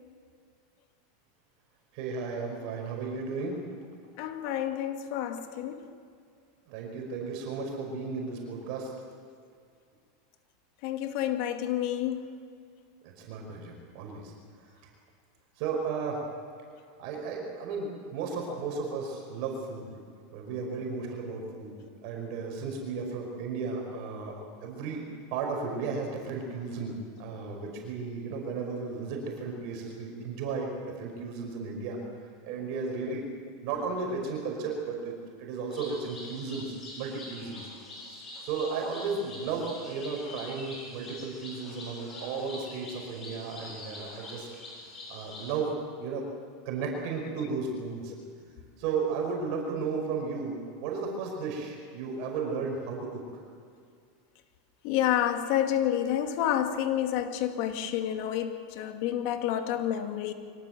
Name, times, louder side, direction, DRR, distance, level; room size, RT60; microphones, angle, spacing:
voice 1, 1.9-3.6 6.7-8.9 13.0-14.3 15.6-16.3 17.0-20.0 20.3-21.7 22.0-32.0 32.4-33.2 33.6-37.6 38.4-44.5 45.1-46.2 46.7-48.1 48.8-53.2, right 4 dB, 55° right, 1 dB, 5.5 m, -34 dB
voice 2, 3.9-5.9 9.3-9.4 10.8-12.3 16.6-16.7 24.1-24.3 47.4-47.5 48.0-48.2 54.8-60.3, left 11 dB, 60° left, 6 dB, 2.2 m, -29 dB
sound 1, 35.7-45.5, left 2 dB, 25° left, 7.9 m, -45 dB
24.0 x 18.0 x 7.7 m, 2.3 s
supercardioid pair, 135°, 0 cm